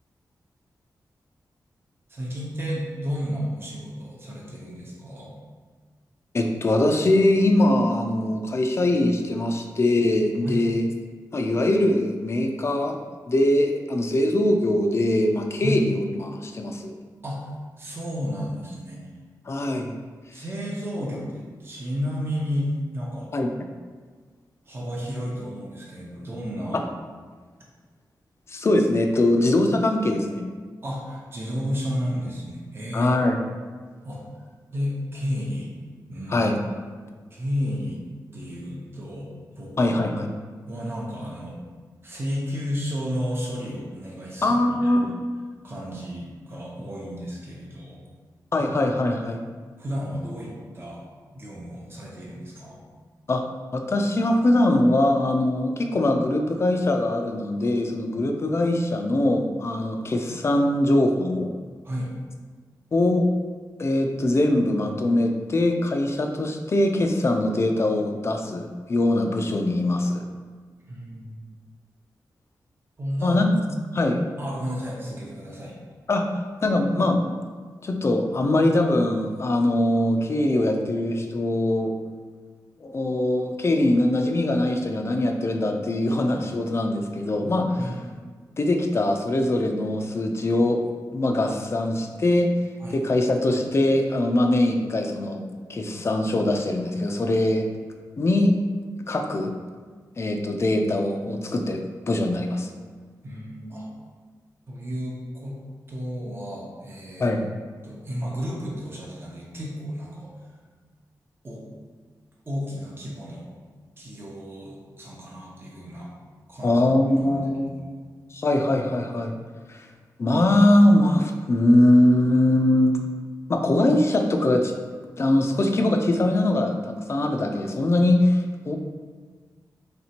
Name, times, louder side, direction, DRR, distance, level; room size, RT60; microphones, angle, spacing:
voice 1, 2.1-5.3 10.4-10.6 15.6-15.8 17.2-17.5 17.8-19.1 20.3-23.3 24.7-26.8 30.8-33.2 34.0-34.2 34.7-35.7 36.1-36.6 37.3-38.0 38.3-39.9 40.7-41.6 42.0-45.1 45.6-48.0 48.6-48.7 49.8-51.0 51.3-52.8 61.8-62.1 70.9-71.4 73.0-73.5 74.4-75.8 87.8-88.0 92.8-93.0 103.2-103.9 104.7-105.6 105.9-107.4 107.8-110.3 111.4-111.6 112.5-113.5 114.0-116.1 116.5-117.9, equal, 35° right, -4 dB, 0.8 m, -32 dB
voice 2, 6.3-10.9 11.3-13.0 13.3-16.9 19.5-19.9 23.3-23.7 28.5-30.4 32.9-33.4 36.3-36.6 39.8-40.3 44.4-45.2 48.5-49.4 53.3-53.4 53.7-61.5 62.9-63.3 63.8-70.2 73.2-73.5 73.9-74.2 76.1-77.4 77.8-81.9 82.8-87.8 88.6-90.8 91.1-92.5 92.9-95.4 95.7-97.7 98.2-98.6 99.1-99.5 100.2-102.7 107.2-107.5 116.6-117.7 118.3-119.4 119.7-119.9 120.2-123.0 123.5-124.7 125.2-128.8, left 1 dB, 40° left, 4 dB, 0.4 m, -22 dB
4.3 x 3.2 x 2.8 m, 1.5 s
wide cardioid pair, 125°, 7 cm